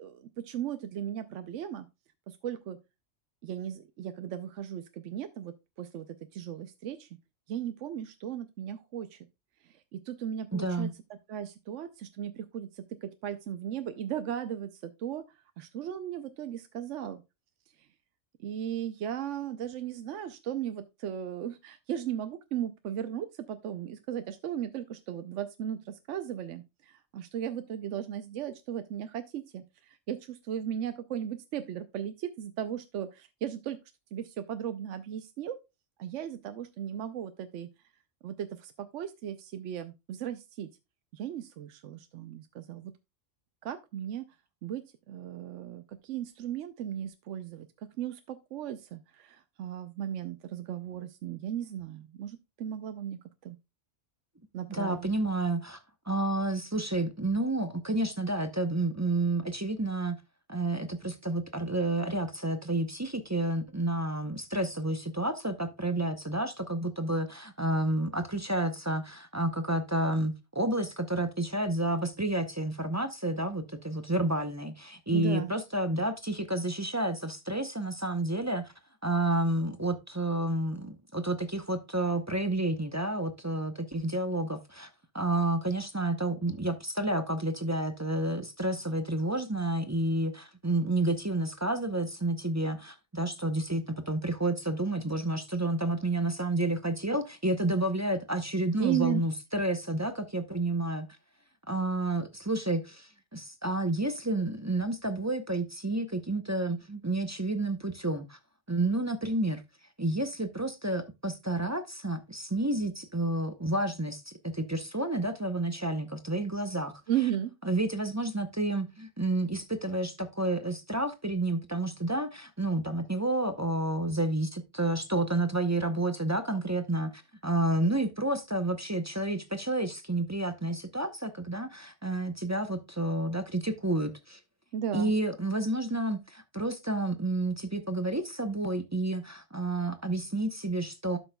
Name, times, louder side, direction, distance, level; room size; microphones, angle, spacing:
voice 1, 0.0-1.9 2.3-2.8 3.4-6.1 6.3-7.1 7.5-9.3 9.6-17.2 17.8-17.9 18.4-33.8 34.1-35.6 36.0-37.7 38.2-40.7 41.1-42.9 43.6-44.3 44.6-53.6 54.5-55.1 75.1-75.5 98.8-99.2 117.1-117.5 134.7-135.1, right 10 dB, 75° right, 0.9 m, -36 dB
voice 2, 10.5-10.9 54.7-55.8 56.1-60.2 60.5-78.7 79.0-84.9 85.1-101.1 101.7-108.4 108.7-109.6 110.0-117.4 117.6-134.4 134.9-141.2, right 2 dB, 20° right, 0.5 m, -30 dB
12.0 x 6.1 x 2.2 m
omnidirectional pair, 1.3 m